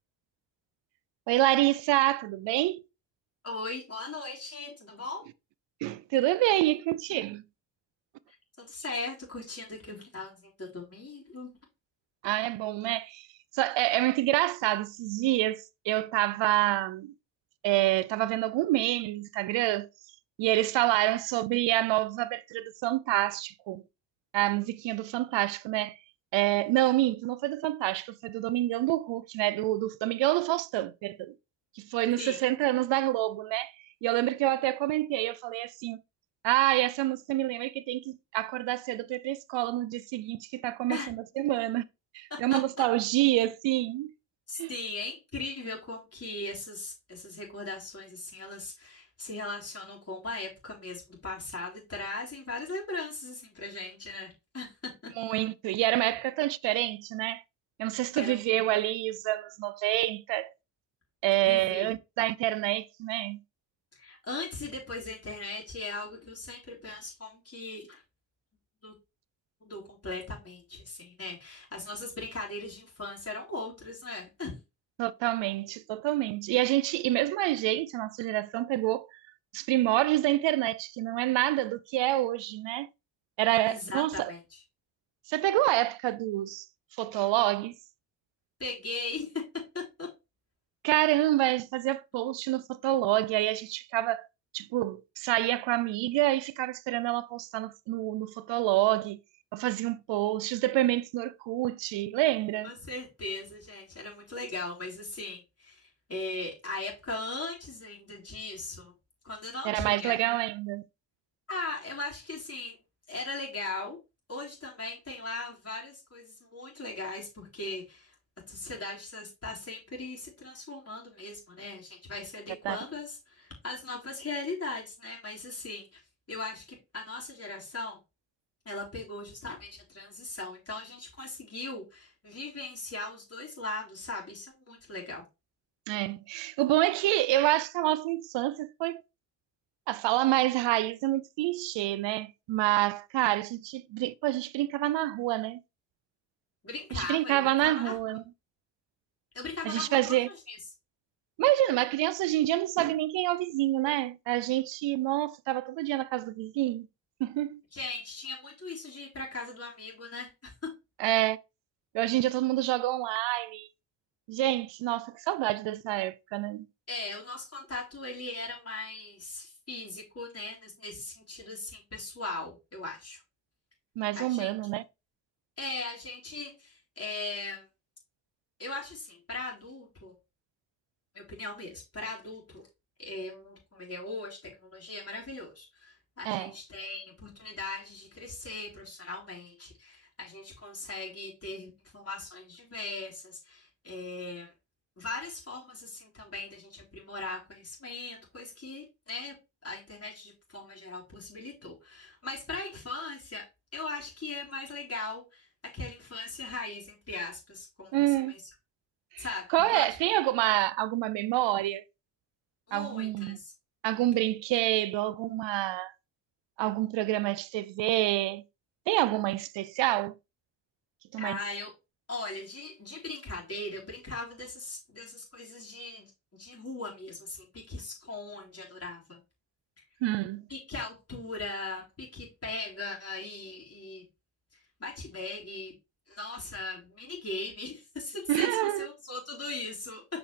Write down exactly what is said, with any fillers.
Oi, Larissa, tudo bem? Oi, boa noite, tudo bom? Tudo bem, e contigo? Tudo certo, curtindo aqui o finalzinho do domingo. Ah, é bom, né? Só- é, é muito engraçado. Esses dias eu tava, é, tava vendo algum meme no Instagram e eles falaram sobre a nova abertura do Fantástico, a musiquinha do Fantástico, né? É, não, minto, não foi do Fantástico, foi do Domingão do Hulk, né? Do, do Domingão do Faustão, perdão. Que foi nos Sim. sessenta anos da Globo, né? E eu lembro que eu até comentei, eu falei assim, ah, e essa música me lembra que tem que acordar cedo para ir pra escola no dia seguinte que tá começando a semana. É uma nostalgia, assim. Sim, é incrível como que essas, essas recordações, assim, elas se relacionam com uma época mesmo do passado e trazem várias lembranças, assim, pra gente, né? Muito. E era uma época tão diferente, né? Eu não sei se tu Era viveu muito ali os anos noventa, é, viver. antes da internet, né? Antes e depois da internet é algo que eu sempre penso como que no- mudou completamente, assim, né? As nossas brincadeiras de infância eram outras, né? Totalmente, totalmente. E a gente, e mesmo a gente, a nossa geração, pegou os primórdios da internet, que não é nada do que é hoje, né? Era, nossa, Exatamente. você pegou a época dos fotologs? Peguei. Caramba, a gente fazia post no Fotolog, aí a gente ficava, tipo, saía com a amiga e ficava esperando ela postar no, no, no Fotolog. Eu fazia um post, os depoimentos no Orkut, lembra? Com certeza, gente, era muito legal, mas assim, é, a época antes ainda disso, quando eu não Era mais tinha. legal ainda. Ah, eu acho que assim, era legal. Hoje também tem lá várias coisas muito legais, porque a sociedade está sempre se transformando mesmo, né? A gente vai se adequando Verdade. às, às novas realidades, né? Mas assim, eu acho que a nossa geração. Ela pegou justamente a transição. Então a gente conseguiu vivenciar os dois lados, sabe? Isso é muito legal. É. O bom é que eu acho que a nossa infância foi. A fala mais raiz é muito clichê, né? Mas, cara, a gente, brin- pô, a gente brincava na rua, né? A gente Brincava, eu brincava na brincava na rua. rua. Eu A brincava na gente rua todos fazia. os dias. Imagina, uma criança hoje em dia não sabe nem quem é o vizinho, né? A gente, nossa, tava todo dia na casa do vizinho. Gente, tinha muito isso de ir pra casa do amigo, né? É, hoje em dia todo mundo joga online. Gente, nossa, que saudade dessa época, né? É, o nosso contato ele era mais físico, né? Nesse nesse sentido assim, pessoal, eu acho. Mais A humano, gente, né? é, a gente, é, eu acho assim, para adulto minha opinião mesmo, para adulto, é, o mundo como ele é hoje, tecnologia é maravilhoso. A É, gente tem oportunidade de crescer profissionalmente, a gente consegue ter informações diversas, é, várias formas assim também da gente aprimorar conhecimento, coisa que, né, a internet de forma geral possibilitou. Mas para a infância, eu acho que é mais legal aquela infância raiz, entre aspas, como você hum. mencionou, sabe? Qual Eu é? acho Tem alguma, alguma memória? Algum, muitas. algum brinquedo? Alguma, algum programa de T V? Tem alguma em especial que tu Ah, mais... eu. Olha, de, de brincadeira, eu brincava dessas, dessas coisas de, de rua mesmo, assim, pique-esconde, adorava. Hum, Pique-altura, pique-pega e, e bate-bag, nossa, minigame. Não sei se você usou tudo isso.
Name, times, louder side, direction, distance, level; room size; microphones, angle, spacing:
voice 1, 1.3-2.8 5.8-7.4 12.2-13.3 13.5-17.1 17.6-19.9 20.4-23.8 24.3-26.0 26.3-31.3 31.8-33.7 34.0-36.0 36.4-41.8 42.1-44.1 44.6-44.7 55.2-57.4 57.8-60.5 61.2-63.4 75.0-79.1 79.5-82.9 83.4-84.3 85.3-86.7 87.0-87.7 90.8-94.3 94.5-99.2 99.5-102.7 109.6-110.8 122.6-122.8 135.9-139.0 139.9-145.6 146.9-148.2 149.6-150.3 151.4-156.9 157.2-157.6 161.0-161.4 161.9-163.7 164.3-166.7 174.0-174.8 186.2-186.5 207.9-208.3 209.1-209.2 209.5-211.8 212.7-213.4 213.8-215.9 216.6-218.4 218.9-220.1 221.1-221.4 230.0-230.4 238.3-238.9, right 16 dB, 75° right, 0.6 m, -27 dB
voice 2, 3.4-5.3 8.6-11.5 32.2-32.4 40.9-41.1 42.3-42.6 44.5-55.1 58.2-58.4 61.4-61.9 63.9-68.0 68.8-68.9 69.6-74.6 83.7-84.6 88.6-90.1 102.6-108.9 109.2-110.2 111.5-112.8 113.1-114.0 114.3-118.1 118.5-126.0 126.3-128.0 128.7-135.2 146.6-148.2 149.3-150.6 157.7-160.7 166.9-173.2 174.2-174.5 175.6-177.7 178.6-180.1 181.1-182.6 183.0-194.5 195.0-203.5 203.7-208.4 209.2-210.0 212.7-213.5 221.2-221.7 222.1-229.2 230.5-234.1 234.5-235.7 236.1-240.2, left 3 dB, 35° left, 4.0 m, -39 dB
5.9 x 5.3 x 3.3 m
cardioid pair, 70°, 44 cm